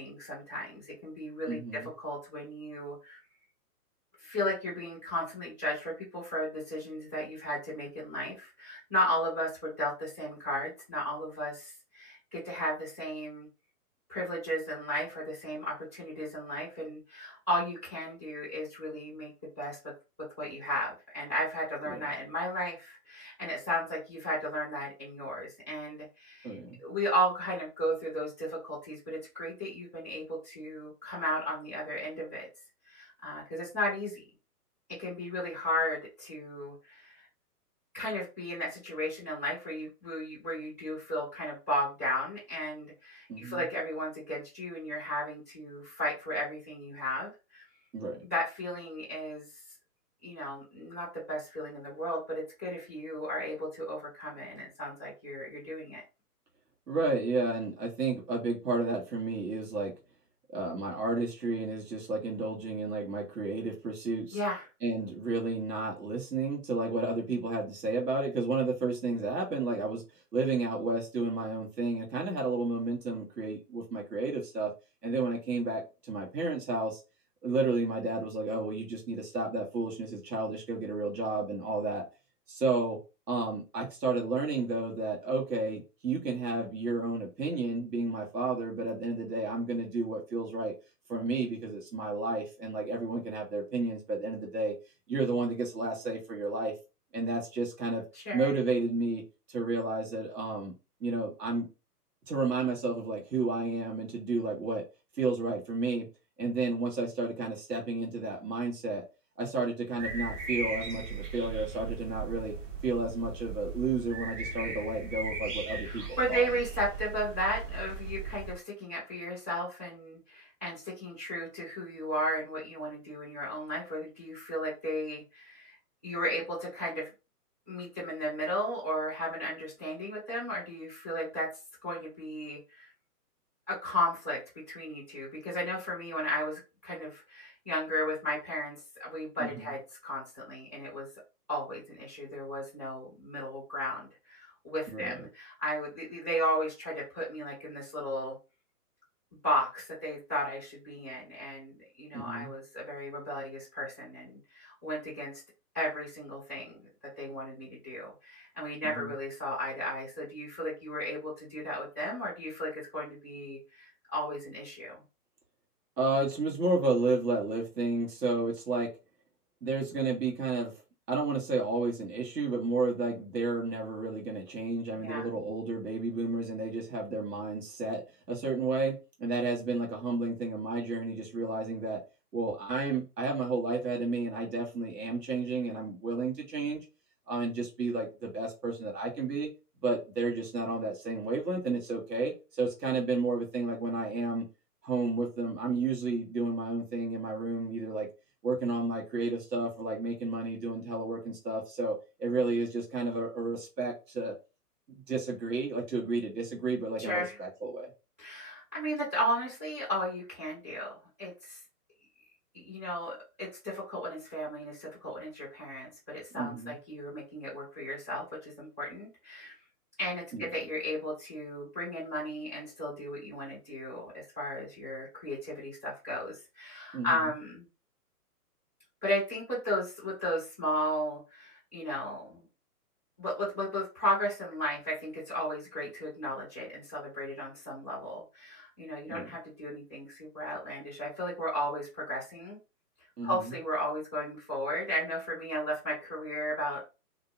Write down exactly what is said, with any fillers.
sometimes. It can be really Mhm. difficult when you feel like you're being constantly judged for people for decisions that you've had to make in life. Not all of us were dealt the same cards. Not all of us get to have the same privileges in life or the same opportunities in life, and all you can do is really make the best with with what you have. And I've had to learn Yeah. that in my life, and it sounds like you've had to learn that in yours. And Oh, yeah. we all kind of go through those difficulties, but it's great that you've been able to come out on the other end of it, because it's not easy. It can be really hard to kind of be in that situation in life where you where you where you do feel kind of bogged down, and you feel Mhm. like everyone's against you and you're having to fight for everything you have. Right. That feeling is, you know, not the best feeling in the world, but it's good if you are able to overcome it, and it sounds like you're you're doing it. Right, yeah, and I think a big part of that for me is, like, uh, my artistry and is just, like, indulging in, like, my creative pursuits Yeah. and really not listening to, like, what other people had to say about it. Because one of the first things that happened, like, I was living out west doing my own thing and kinda had a little momentum create with my creative stuff, and then when I came back to my parents' house, literally, my dad was like, "Oh, well, you just need to stop that foolishness, it's childish, go get a real job," and all that. So, um, I started learning though that okay, you can have your own opinion being my father, but at the end of the day, I'm gonna do what feels right for me because it's my life and like everyone can have their opinions, but at the end of the day, you're the one that gets the last say for your life. And that's just kind of Sure. motivated me to realize that um, you know, I'm to remind myself of like who I am and to do like what feels right for me. And then once I started kind of stepping into that mindset, I started to kind of not feel as much of a failure. I started to not really feel as much of a loser when I just started to let go of like what other people Were they thought. receptive of that, of you kind of sticking up for yourself and and sticking true to who you are and what you want to do in your own life? Or do you feel like they you were able to kind of meet them in the middle or have an understanding with them? Or do you feel like that's going to be a conflict between you two? Because I know for me, when I was kind of younger with my parents, we butted Mhm. heads constantly, and it was always an issue. There was no middle ground with them. Right. I would they, they always tried to put me like in this little box that they thought I should be in. And, you know, I Mhm. was a very rebellious person and went against every single thing that they wanted me to do. And we never Mhm. really saw eye to eye. So do you feel like you were able to do that with them, or do you feel like it's going to be always an issue? Uh, it's it's more of a live let live thing. So it's like there's gonna be kind of I don't wanna say always an issue, but more of like they're never really gonna change. I mean, they're a Yeah. little older baby boomers and they just have their minds set a certain way. And that has been like a humbling thing on my journey, just realizing that, well, I'm I have my whole life ahead of me and I definitely am changing and I'm willing to change um, and just be like the best person that I can be. But they're just not on that same wavelength and it's okay. So it's kind of been more of a thing like when I am home with them, I'm usually doing my own thing in my room, either like working on my creative stuff or like making money doing telework and stuff. So it really is just kind of a, a respect to disagree, like to agree to disagree, but like in a Sure. respectful way. I mean, that's honestly all you can do. It's, you know, it's difficult when it's family and it's difficult when it's your parents, but it sounds Hmm. like you're making it work for yourself, which is important. And it's good Yeah. that you're able to bring in money and still do what you want to do as far as your creativity stuff goes. Hmm. Um, but I think with those with those small, you know, but with, with with progress in life, I think it's always great to acknowledge it and celebrate it on some level. You know, you don't Right. have to do anything super outlandish. I feel like we're always progressing. Hopefully, Hmm. we're always going forward. I know for me, I left my career about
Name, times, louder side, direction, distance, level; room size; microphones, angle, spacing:
voice 1, 0.0-3.2 4.2-13.5 14.1-19.3 19.6-19.8 20.2-26.5 26.8-32.5 32.9-34.2 35.0-37.2 37.9-47.6 48.2-49.5 50.2-56.0 64.3-64.6 98.1-98.5 115.8-125.8 126.0-127.1 127.7-131.5 131.8-132.9 133.7-134.4 134.7-141.1 141.5-148.4 149.4-155.3 155.7-156.8 157.2-165.0 175.0-175.3 207.0-207.4 208.2-210.9 211.2-211.6 212.5-219.5 220.0-227.7 229.0-232.5 233.2-242.6 243.2-246.8, equal, 10° right, 0.4 m, -35 dB
voice 2, 1.5-1.9 21.9-22.0 26.4-26.8 43.3-43.6 47.9-48.2 56.9-59.9 60.5-64.4 64.8-70.0 70.3-74.7 75.0-77.0 77.4-82.0 82.5-83.0 83.3-90.7 91.1-94.7 95.1-96.7 97.1-98.0 98.3-99.2 99.5-100.7 101.0-101.7 102.3-104.8 105.2-106.1 106.4-109.0 109.4-112.5 112.8-116.4 139.4-139.7 144.9-145.2 152.1-152.5 158.8-159.1 166.0-168.9 169.6-170.7 171.1-178.0 178.3-182.0 182.3-186.8 187.3-189.5 189.8-194.4 194.8-198.1 198.4-204.3 204.9-207.9 216.3-216.7 220.3-220.5 226.9-227.3 239.1-239.3 243.2-243.5, right 3 dB, 85° right, 1.3 m, -32 dB
sound 1, 110.0-118.5, right 4 dB, 50° right, 0.7 m, -37 dB
2.6 x 2.0 x 2.6 m
hypercardioid pair, 145°, 47 cm